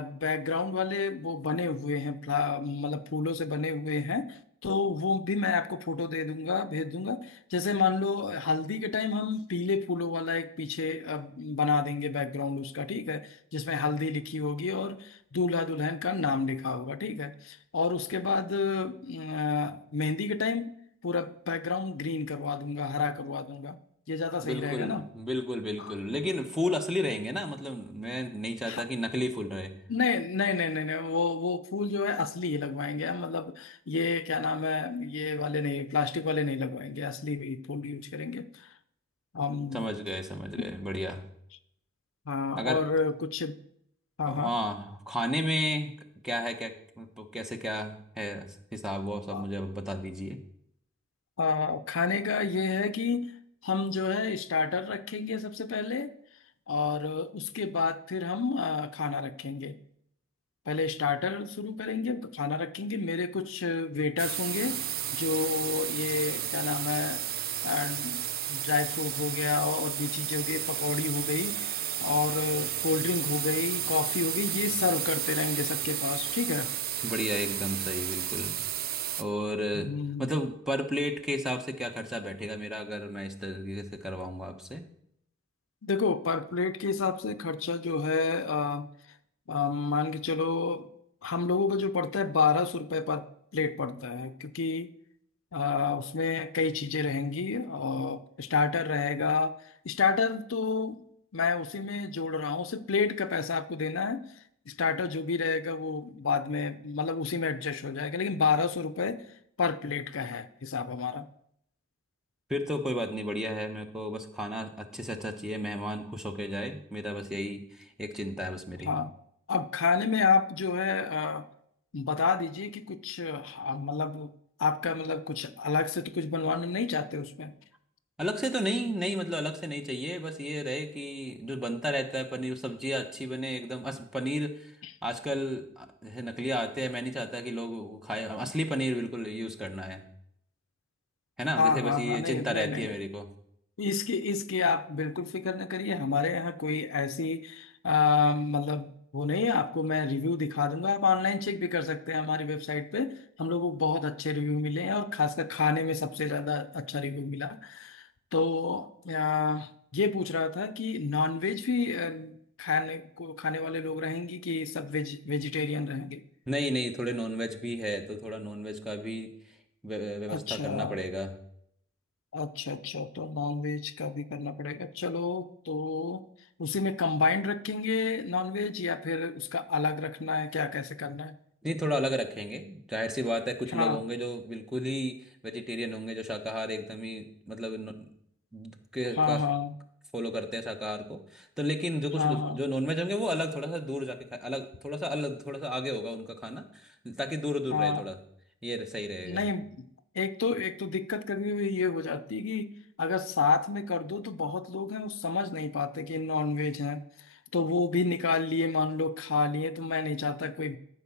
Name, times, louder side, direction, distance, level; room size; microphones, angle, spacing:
voice 1, 0.0-20.7 21.0-23.8 24.1-25.0 25.8-25.9 28.7-28.8 29.9-38.7 39.3-39.9 40.6-40.7 42.3-43.6 44.2-44.5 49.3-49.4 51.4-53.3 53.6-56.1 56.7-59.8 60.7-68.2 68.5-76.7 79.7-80.3 85.8-88.9 89.5-90.9 91.2-93.3 93.5-94.9 95.5-99.5 99.8-101.0 101.3-104.2 104.7-109.2 109.6-111.3 118.8-119.1 119.5-121.5 121.9-124.3 124.6-127.5 134.8-134.9 141.6-142.9 143.8-166.2 170.3-171.0 172.3-176.2 176.6-181.3 183.7-184.0 189.2-189.7 192.2-192.6 197.7-198.0 199.2-199.9 200.1-202.7 203.0-207.0 207.5-210.8, left 4 dB, 70° left, 0.6 m, -29 dB
voice 2, 24.4-29.8 39.7-41.3 42.5-42.8 44.3-45.9 46.2-50.4 77.0-78.6 79.2-79.9 80.2-84.9 112.5-118.9 128.2-134.7 135.0-140.1 141.4-143.3 166.5-169.3 169.8-171.4 181.6-188.1 188.5-189.4 190.1-198.2 198.6-199.4, equal, 5° right, 0.9 m, -33 dB
sound 1, 64.2-79.2, right 11 dB, 45° right, 0.5 m, -32 dB
14.0 x 4.7 x 7.1 m
head